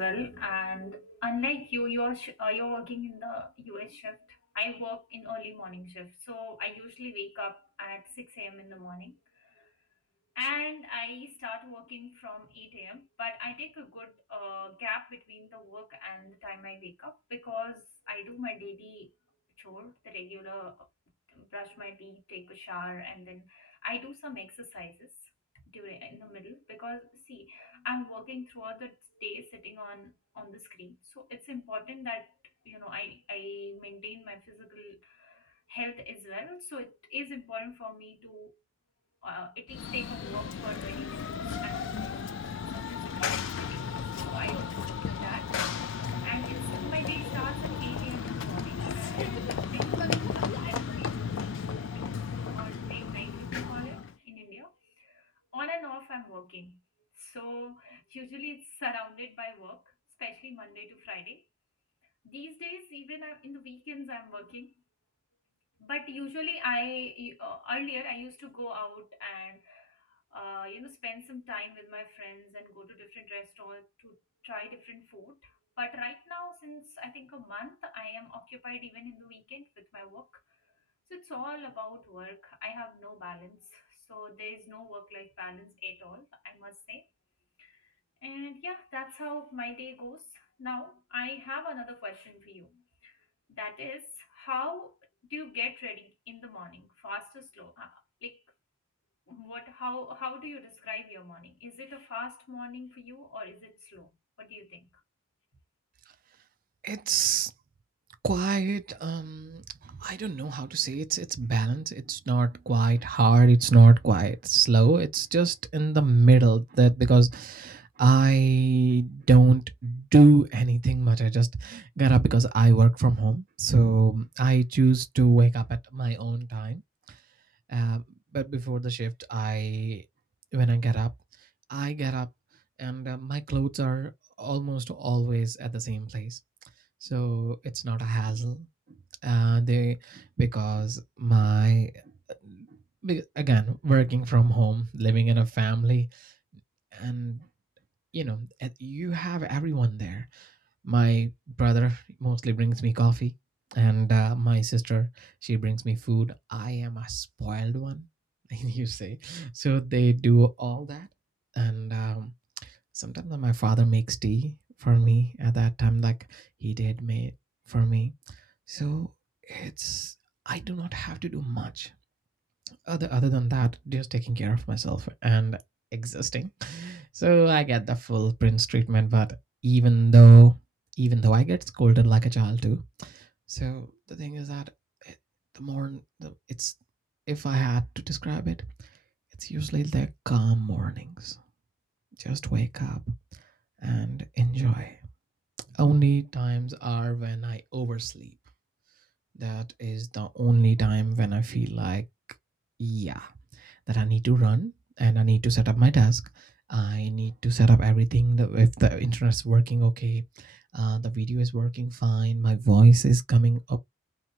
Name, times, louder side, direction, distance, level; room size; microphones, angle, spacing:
voice 1, 0.0-4.2 4.5-9.2 9.6-9.7 10.3-19.1 19.6-20.9 21.3-25.1 25.7-32.3 32.6-35.4 35.7-38.6 39.2-43.8 44.2-45.8 46.2-49.4 49.7-52.1 52.5-55.2 55.5-56.8 57.2-59.8 60.2-61.4 62.2-64.7 65.8-69.9 70.3-74.2 74.4-75.4 75.8-79.6 79.9-80.2 81.1-83.8 84.1-87.0 87.6-87.7 88.2-93.1 93.5-94.9 95.3-98.4 99.3-104.1 104.4-104.9, left 3 dB, 80° left, 1.7 m, -39 dB
Run / Train, 39.7-54.1, left 6 dB, 65° left, 0.3 m, -34 dB
voice 2, 106.8-107.5 108.2-109.6 110.0-126.8 127.7-128.0 128.3-130.0 130.5-131.1 131.7-132.3 132.8-134.1 134.4-136.4 137.0-137.6 137.8-138.7 139.2-141.9 142.4-142.7 143.0-146.3 146.9-147.4 148.1-150.5 150.8-151.3 151.6-153.3 153.7-158.1 158.5-161.1 161.6-162.3 162.6-164.5 164.8-167.3 167.7-168.1 168.7-169.1 169.5-170.1 170.5-171.9 172.9-175.6 175.9-179.3 179.6-180.6 181.0-184.7 185.0-185.1 185.5-186.3 186.6-186.7 187.3-188.6 189.4-191.4 192.2-193.0 193.8-195.0 195.8-198.3 199.4-202.0 202.8-203.3 203.6-204.7 205.0-213.8, right 3 dB, 40° right, 0.3 m, -23 dB
2.9 x 2.2 x 2.8 m
head